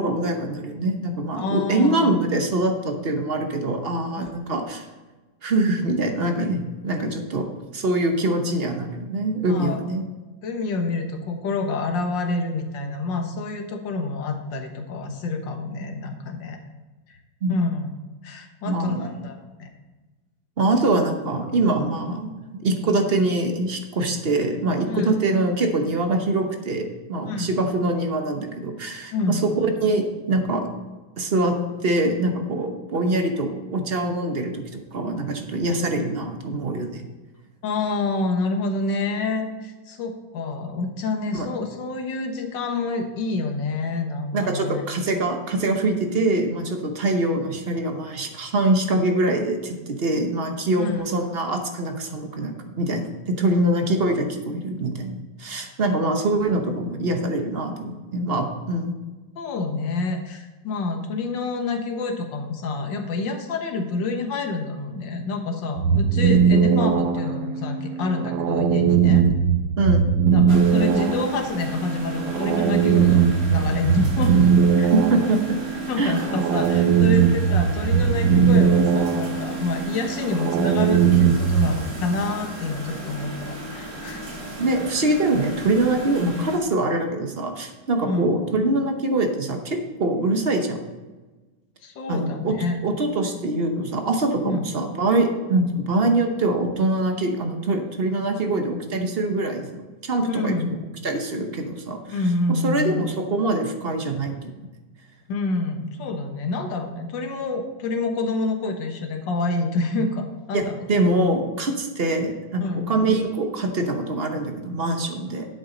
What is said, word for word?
穏やかになるよね。なんかまあ、円満部で育ったっていうのもあるけど、ああ、なんか、ふうみたいな、なんかね、なんかちょっと、そういう気持ちにはなるよね。海はあ、ね。海を見ると心が洗われるみたいな、まあそういうところもあったりとかはするかもね、なんかね。うん。うん。あとなんまあ、だろうね。まあ、あとはなんか、今まあ、一戸建てに引っ越して、まあ一戸建うん、ての結構庭が広くて、まあうん、芝生の庭なんだけど、まあ、うん、そこになんか座って、なんかこう、ぼんやりとお茶を飲んでる時とかは、なんかちょっと癒されるなと思うよね。ああ、なるほどね。そっか。お茶ね。まあ、そう、そういう時間もいいよね。なんなんかちょっとかね。風が、風が吹いてて、まあちょっと太陽の光がまあひ半日陰ぐらいで照ってて、まあ気温もうん。そんな暑くなく寒くなくみたいな。で、鳥の鳴き声が聞こえるみたいな。なんかまあそういうのとかも癒されるなと思って。まあ、うん。そうね。まあ、鳥の鳴き声とかもさ、やっぱ癒される部類に入るんだろうね。なんかさ、うちエネハーブっていうのもさ、けあるんだけど、家にね。うん。だから、それ自動発電が始まると鳥の鳴き声が流れるの。なんかさ、それってさ、鳥の鳴き声はさ、なんか、まあ、癒しにもつながるっていうことなのかなって今ちょっと思った。ね、不思議だよね。鳥の鳴き声、まあカラスはあれだけどさ、なんかうん。こう、鳥の鳴き声ってさ、結構うるさいじゃん。あそうの、音、だね。音として言うとさ、朝とかうん。もさ、場合、なんていうの場合によっては音の鳴き、あの鳥、鳥の鳴き声で起きたりするぐらいさ、キャンプとか行くとうん。起きたりするけどさ、うん。まあ、それでもうん。そこまで不快じゃないっていうかね。うん、そうだね。なんだろうね。鳥も、鳥も子供の声と一緒で可愛いというか、ないや、んだろでも、かつて、なんう。うん、かオカメインコを飼ってたことがあるんだけど、マンションで。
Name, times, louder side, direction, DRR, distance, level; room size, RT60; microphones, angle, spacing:
voice 1, 0.0-4.9 5.4-7.4 7.7-10.0 17.4-17.5 18.6-19.1 20.6-30.7 31.2-31.5 31.8-34.6 34.9-37.0 41.3-41.5 44.3-59.0 69.8-70.1 74.9-75.6 76.0-76.2 84.6-90.8 92.1-92.6 92.8-99.7 100.0-100.6 101.0-102.0 102.5-104.5 110.5-115.5, right 2 dB, 40° right, 5 dB, 0.9 m, -24 dB
voice 2, 1.4-2.2 4.2-4.3 9.5-9.8 10.4-16.6 17.5-17.9 18.2-19.7 24.9-25.1 27.3-27.5 29.1-29.5 37.6-44.8 50.8-50.9 59.4-69.2 70.3-74.3 74.8-74.9 75.9-84.3 88.0-88.4 91.8-92.8 94.4-94.7 100.3-100.7 102.1-103.0 105.3-111.0 112.6-112.9, left 3 dB, 70° left, 4 dB, 1.9 m, -27 dB
sound 1, 65.8-81.8, right 7 dB, 80° right, 1.5 m, -20 dB
sound 2, 70.5-86.6, right 1 dB, 55° right, 2.4 m, -36 dB
10.5 x 8.1 x 4.0 m, 1.2 s
omnidirectional pair, 2.1 m